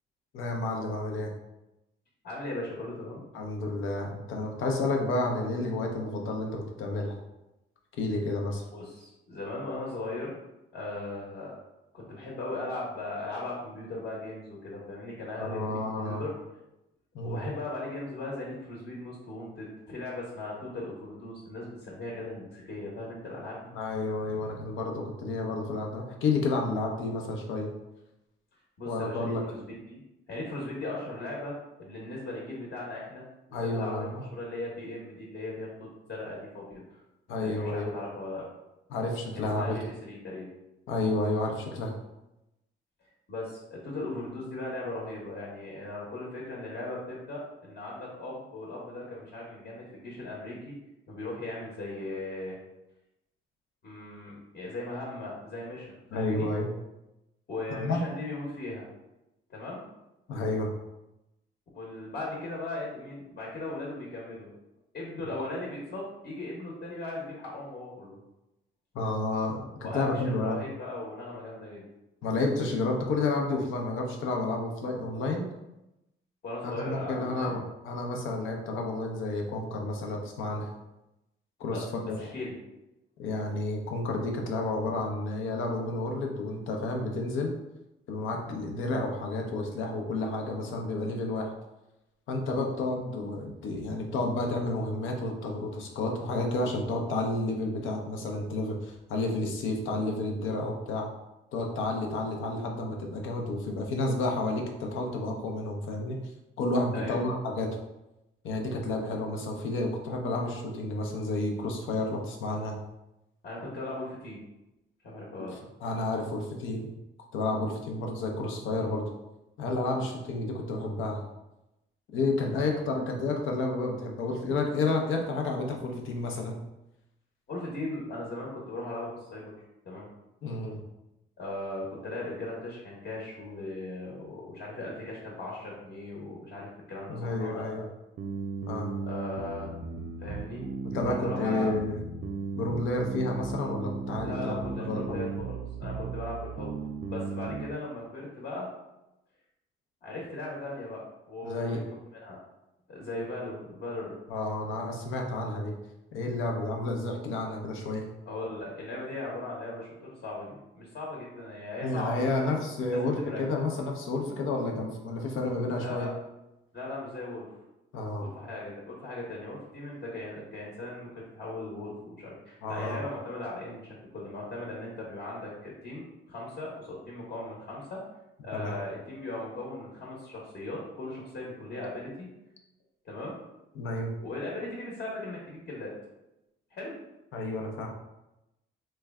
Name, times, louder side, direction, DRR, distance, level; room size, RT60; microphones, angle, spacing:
voice 1, 0.3-1.3 3.3-7.2 8.0-8.6 15.4-16.2 17.1-17.4 23.7-27.7 28.8-29.4 33.5-34.2 37.3-37.9 38.9-39.8 40.9-41.9 56.1-56.7 57.7-58.0 60.3-60.7 68.9-70.6 72.2-75.5 76.6-80.7 81.6-82.2 83.2-87.5 88.1-91.5 92.3-101.1 101.5-106.2 106.6-107.8 108.4-112.7 115.5-116.9 117.3-119.0 119.6-121.2 122.1-126.6 130.4-130.8 137.1-137.8 138.7-138.9 140.8-142.0 142.5-144.6 144.9-145.2 151.4-151.8 154.3-155.7 156.1-158.0 161.8-166.1 167.9-168.3 172.6-173.0 178.5-178.8 183.7-184.1 187.3-187.9, left 2 dB, 80° left, 2 dB, 0.7 m, -31 dB
voice 2, 2.2-3.2 8.7-10.3 10.7-11.5 11.9-16.3 17.2-23.7 28.8-29.6 29.9-30.0 30.3-31.5 31.8-33.2 33.6-37.0 37.4-38.5 39.4-40.5 43.3-50.7 51.1-52.6 53.8-56.5 57.5-58.9 59.5-59.8 61.7-64.5 64.9-68.2 69.8-71.9 76.4-77.6 81.7-81.8 82.2-82.5 106.9-107.2 113.4-114.4 115.0-115.6 127.5-130.1 131.4-137.8 139.0-139.7 140.2-140.6 141.0-141.7 144.2-146.7 147.0-148.7 150.0-152.4 152.9-154.1 158.3-163.4 165.8-166.1 166.7-167.5 168.2-178.0 178.4-182.3 183.0-183.4 184.2-185.9 186.7-187.0, left 2 dB, 55° left, -4 dB, 1.0 m, -38 dB
sound 1, 138.2-147.7, right 5 dB, 55° right, 0.4 m, -36 dB
3.2 x 2.2 x 3.5 m, 0.93 s
cardioid pair, 90°, 20 cm